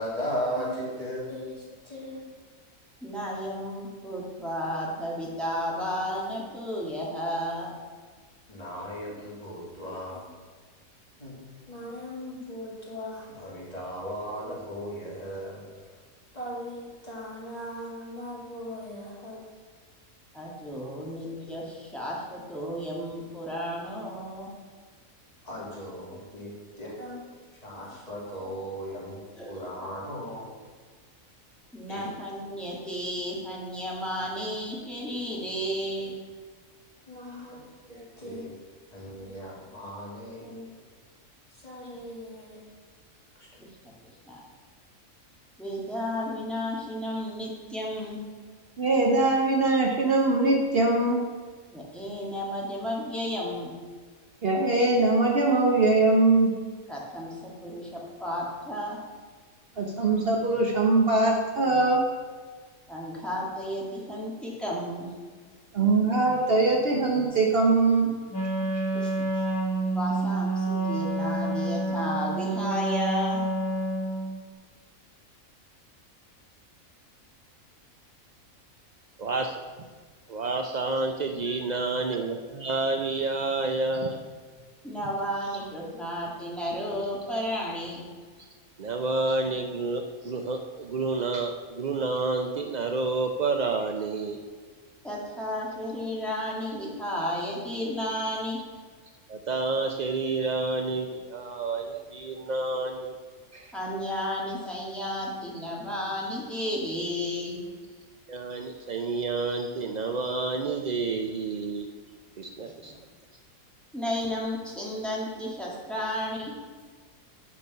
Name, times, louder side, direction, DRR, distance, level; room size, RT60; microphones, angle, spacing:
voice 1, 0.0-2.2 8.5-10.2 11.2-11.4 11.7-15.7 16.3-19.4 25.4-27.2 27.6-30.5 31.9-32.1 37.1-38.6 38.9-40.7 41.5-42.6 43.4-43.5, equal, 25° left, -5 dB, 2.4 m, -37 dB
voice 2, 3.0-7.7 20.3-24.5 29.3-29.6 31.7-36.1 43.6-43.7 44.3-44.4 45.6-48.2 51.7-53.7 56.9-59.0 62.9-65.1 68.9-69.2 69.9-73.4 81.6-81.7 84.8-88.0 95.0-98.6 103.7-107.6 113.9-116.5, equal, ahead, -5 dB, 1.9 m, -33 dB
voice 3, 48.8-51.2 54.4-56.5 59.8-62.0 65.7-68.1, right 2 dB, 50° right, 0 dB, 1.0 m, -22 dB
Wind instrument woodwind instrument, 68.3-74.4, right 2 dB, 90° left, 1.9 m, -28 dB
voice 4, 79.2-79.9 80.3-84.2 88.4-88.5 88.8-94.4 99.3-103.1 103.5-103.8 107.4-107.5 108.3-111.9 112.4-112.9, right 3 dB, 75° right, 4 dB, 0.4 m, -29 dB
8.4 x 5.3 x 5.6 m, 1.5 s
omnidirectional pair, 1.5 m